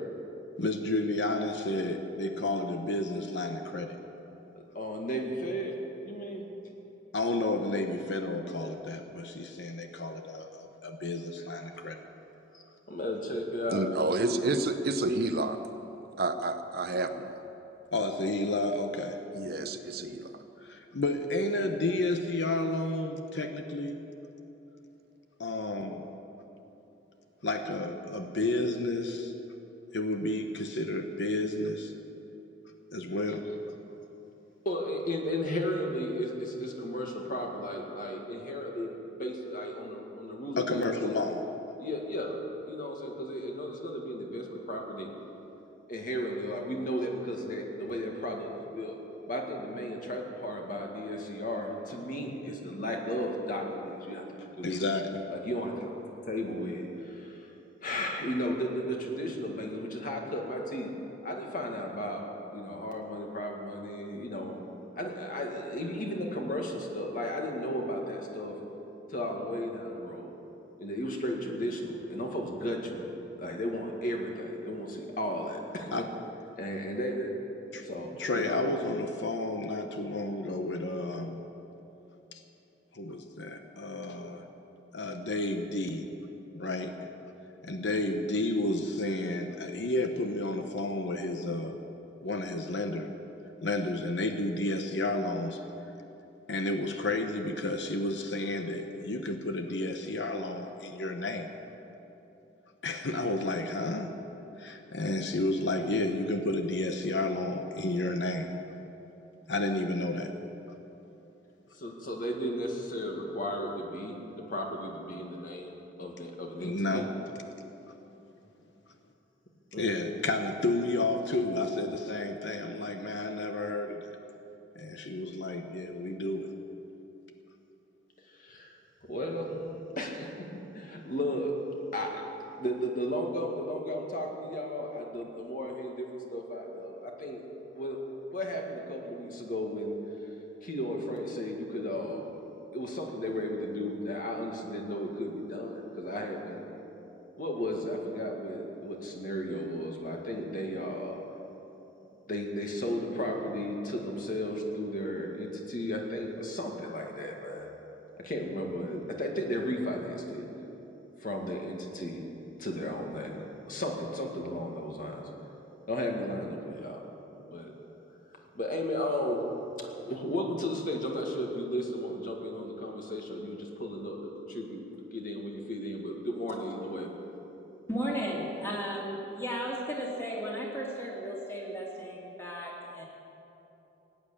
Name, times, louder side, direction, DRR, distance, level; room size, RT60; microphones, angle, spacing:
voice 1, 0.6-4.0 7.1-12.0 17.9-19.2 20.6-24.0 25.4-26.1 27.4-29.3 29.9-31.9 32.9-33.4 40.6-41.4 54.6-55.3 75.9-76.1 77.7-77.8 78.2-81.4 82.3-82.4 82.9-84.4 84.9-86.1 86.5-86.9 87.6-91.8 92.2-93.1 93.6-95.6 96.5-101.5 102.8-104.1 104.6-108.5 109.5-110.3 116.6-117.1 119.8-124.2 124.8-126.5, left 2 dB, 70° left, 6 dB, 0.9 m, -31 dB
voice 2, 4.7-6.5 12.5-12.6 12.9-13.8 14.2-14.6 34.7-41.1 41.8-42.4 42.7-45.1 45.9-49.0 49.3-54.7 55.3-55.9 56.2-57.5 57.8-60.9 61.2-64.6 65.0-68.5 69.1-70.4 70.8-75.9 76.6-77.3 77.8-78.6 111.8-117.1 119.7-119.9 128.3-128.8 129.1-130.3 130.7-131.5 131.9-132.2 132.6-137.5 137.7-138.0 138.3-139.9 140.6-142.3 142.7-146.7 147.4-151.2 152.3-157.7 158.2-160.5 161.2-162.2 162.6-165.2 165.9-167.0 167.3-167.7 168.5-169.4 170.1-177.1, equal, 45° left, 1 dB, 2.0 m, -35 dB
voice 3, 13.7-15.6 16.2-17.4 19.3-20.3, right 2 dB, 55° right, 9 dB, 0.7 m, -30 dB
voice 4, 177.9-183.0, equal, 15° left, -3 dB, 2.6 m, -35 dB
17.0 x 9.0 x 8.5 m, 3.0 s
head